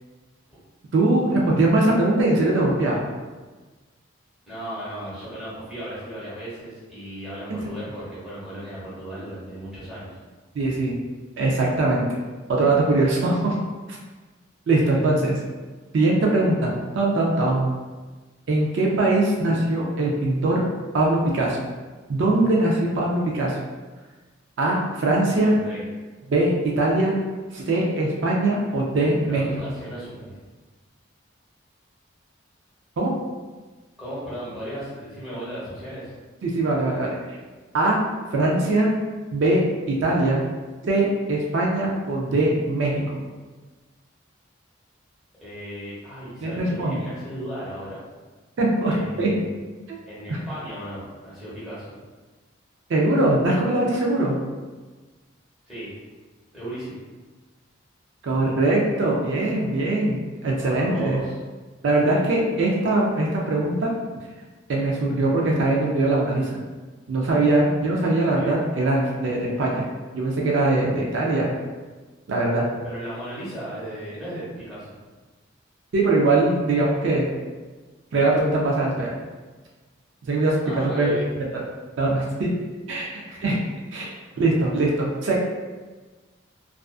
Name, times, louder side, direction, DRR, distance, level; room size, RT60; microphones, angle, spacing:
voice 1, 0.9-3.0 10.6-11.0 11.4-12.1 12.5-13.6 14.7-15.3 15.9-17.7 18.5-20.7 20.9-21.6 22.1-23.6 24.6-25.5 26.3-27.2 27.5-29.5 33.0-33.1 36.4-37.2 37.7-38.0 38.3-38.9 39.3-40.4 40.8-43.2 46.4-47.0 48.6-49.3 49.9-50.0 50.3-50.4 52.9-54.4 58.2-61.2 61.8-63.9 64.7-66.6 67.1-69.8 70.1-71.5 72.3-72.7 75.9-77.3 78.1-79.1 80.2-81.2 81.5-81.6 82.0-82.5 82.9-83.6 83.9-84.1 84.4-85.4, right 2 dB, 65° right, -2 dB, 0.4 m, -21 dB
voice 2, 4.5-10.2 14.7-15.0 25.4-25.8 29.2-30.3 34.0-36.1 45.4-48.0 48.9-49.6 50.1-51.9 55.7-56.0 56.5-56.9 60.6-61.3 68.3-68.6 72.8-75.0 80.6-81.3 84.3-84.4, right 1 dB, ahead, -11 dB, 0.9 m, -36 dB
2.4 x 2.3 x 2.3 m, 1.3 s
head